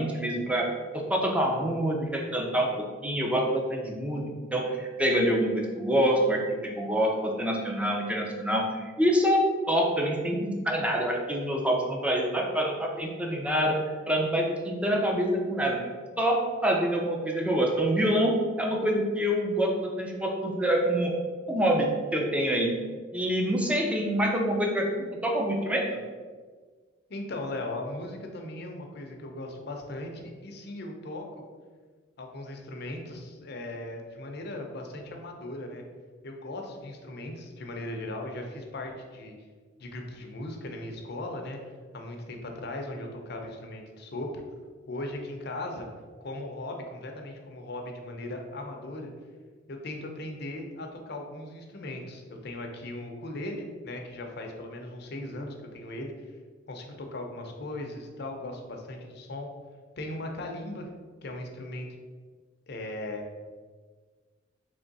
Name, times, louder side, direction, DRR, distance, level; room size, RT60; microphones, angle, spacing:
voice 1, 0.0-9.4 9.7-13.8 14.1-15.9 16.2-21.1 21.5-22.7 23.1-25.8, equal, 5° right, 0 dB, 0.6 m, -26 dB
voice 2, 27.1-31.4 32.2-35.8 36.2-39.4 39.8-41.6 41.9-44.4 44.9-45.9 46.2-49.1 49.7-56.1 56.7-59.5 60.0-60.9 61.2-62.0 62.7-63.4, left 1 dB, 60° left, 3 dB, 0.6 m, -38 dB
3.5 x 3.3 x 4.0 m, 1.5 s
head